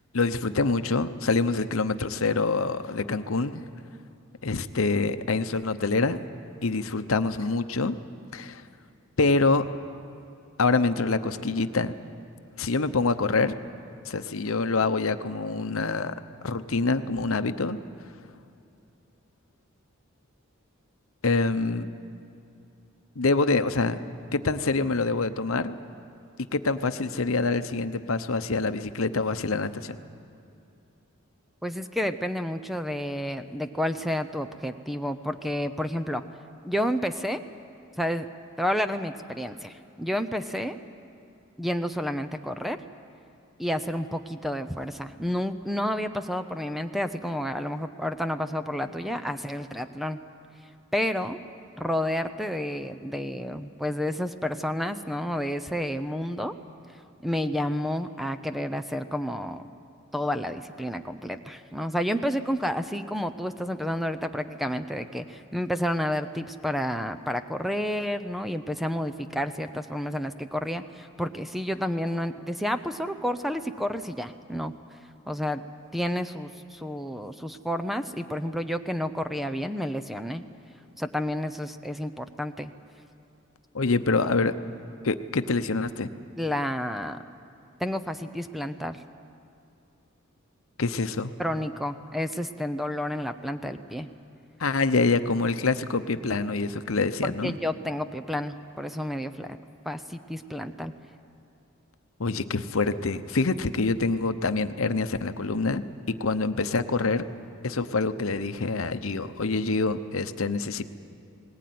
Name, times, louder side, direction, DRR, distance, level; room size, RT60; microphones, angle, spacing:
voice 1, 0.1-3.6 4.4-6.2 6.6-7.9 8.3-8.6 9.2-9.6 10.6-11.9 12.6-13.5 14.1-16.1 16.4-17.8 21.2-21.9 23.2-24.0 24.3-25.7 26.5-30.0 83.7-84.5 85.0-86.1 90.8-91.3 94.6-97.6 102.2-107.2 107.6-110.8, left 3 dB, 75° left, 10 dB, 0.8 m, -26 dB
voice 2, 31.6-36.2 36.6-37.4 38.0-38.3 38.6-40.8 41.6-42.8 43.6-50.2 50.9-51.4 51.8-56.5 57.2-59.6 60.1-74.7 75.3-75.6 75.9-80.4 81.0-82.7 86.4-87.2 87.8-89.0 91.4-94.1 97.2-99.6 99.9-100.9, equal, ahead, 9 dB, 0.6 m, -30 dB
19.5 x 19.5 x 9.4 m, 2.7 s
head